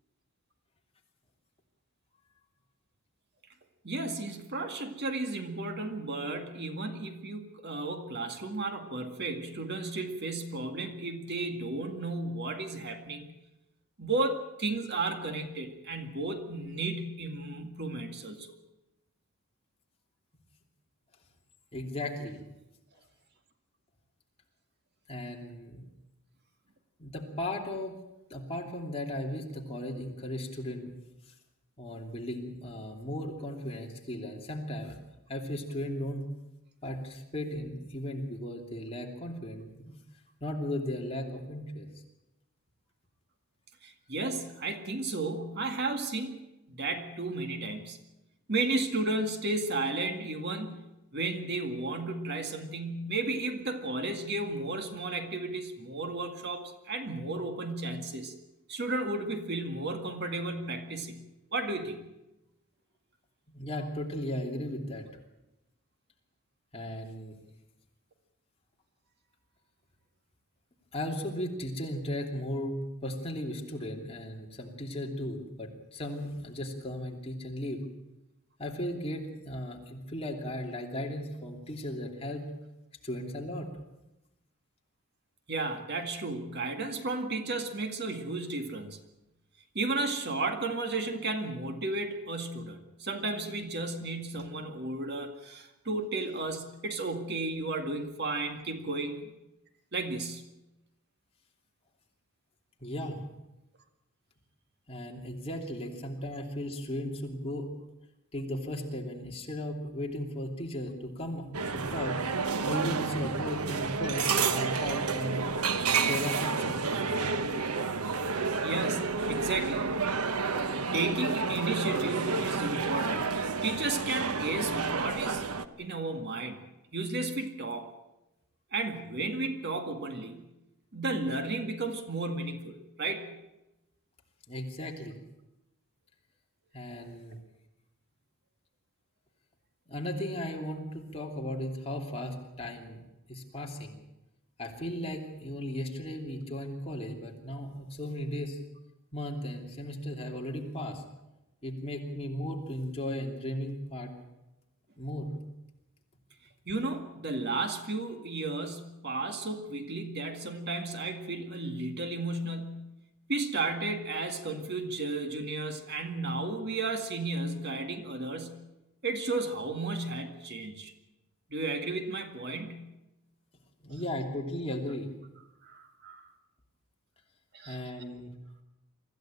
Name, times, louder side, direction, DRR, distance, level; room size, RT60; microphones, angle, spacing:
voice 1, 3.8-13.3 14.0-18.6 43.8-46.4 46.7-48.0 48.5-50.8 51.1-58.3 58.7-61.2 61.5-62.0 85.5-89.0 89.7-99.3 99.9-100.4 118.6-120.0 120.9-125.4 125.8-126.6 126.9-127.9 128.7-130.5 130.9-133.3 156.7-162.9 163.3-168.6 169.0-170.9 171.5-172.9 175.6-176.3 177.5-177.8, right 2 dB, 50° right, 6 dB, 2.0 m, -33 dB
voice 2, 21.7-22.4 25.1-25.8 27.0-27.9 28.3-30.9 31.8-34.9 35.3-36.2 36.8-40.0 40.4-41.9 63.5-65.0 66.7-67.3 70.9-77.8 78.6-82.5 83.0-83.7 102.8-103.2 104.9-107.7 108.3-112.2 112.6-115.5 115.9-117.0 134.5-135.2 136.7-137.4 139.9-143.0 143.3-144.0 144.6-148.6 149.1-151.0 151.6-154.1 155.0-155.3 173.8-175.1 177.7-178.3, left 1 dB, 25° left, 1 dB, 2.9 m, -36 dB
sound 1, 111.5-125.7, right 4 dB, 90° right, 1.1 m, -30 dB
24.5 x 14.5 x 9.0 m, 0.96 s
head